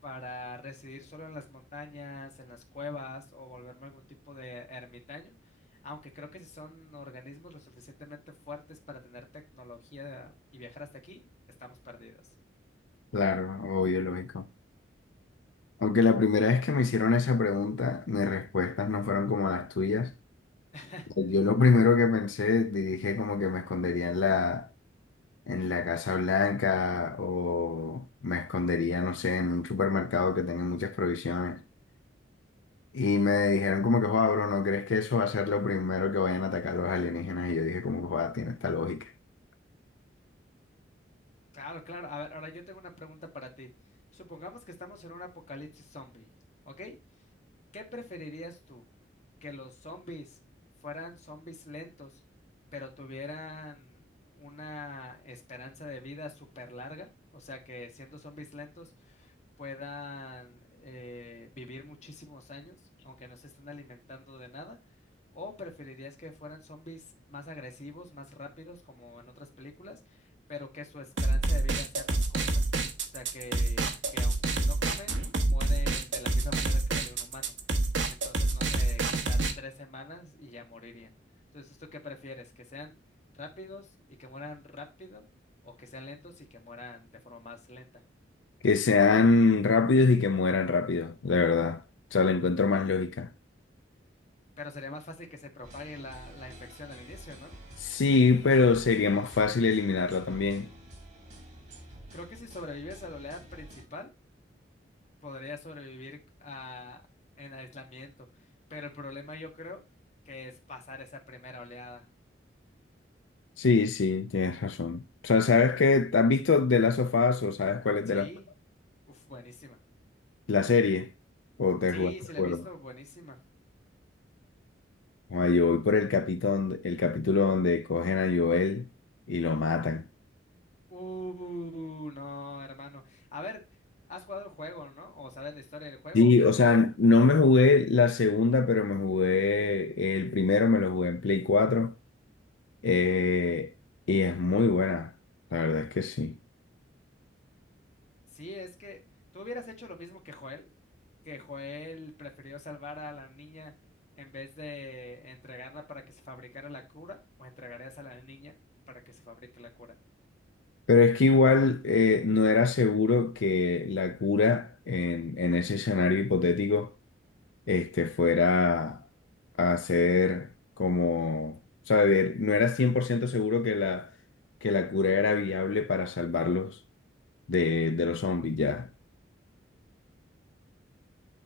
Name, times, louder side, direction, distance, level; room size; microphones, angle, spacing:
voice 1, 0.0-5.3 5.8-9.2 9.5-11.3 11.6-12.2 20.7-21.1 41.5-43.7 44.1-46.3 46.7-47.0 47.7-48.8 49.4-50.4 50.8-52.2 52.7-54.0 54.3-64.8 65.3-72.6 73.1-77.5 78.1-81.1 81.5-82.9 83.3-83.9 84.2-85.2 85.6-88.0 94.6-97.6 102.1-104.1 105.2-107.0 107.4-108.3 108.7-109.8 110.2-112.1 118.1-118.5 119.1-119.8 121.9-123.4 130.9-133.6 134.1-136.7 148.3-149.0 149.3-150.6 151.2-153.7 154.2-158.6 158.9-160.0, left 2 dB, 40° left, 1.5 m, -44 dB
voice 2, 13.1-14.5 15.8-20.1 21.2-24.7 25.5-31.6 32.9-39.1 88.6-91.8 92.1-93.3 97.8-100.7 113.6-118.3 120.5-121.1 121.6-122.1 122.4-122.6 125.3-128.9 129.3-130.0 136.1-141.9 142.8-143.7 144.1-145.1 145.5-146.4 160.9-166.9 167.7-169.0 169.6-170.5 170.8-171.6 171.9-174.1 174.6-176.8 177.5-178.9, left 4 dB, 90° left, 0.5 m, -25 dB
sound 1, 71.2-79.5, right 2 dB, 85° right, 1.2 m, -27 dB
sound 2, 95.6-103.8, right 1 dB, 40° right, 2.9 m, -49 dB
9.4 x 3.5 x 4.1 m
head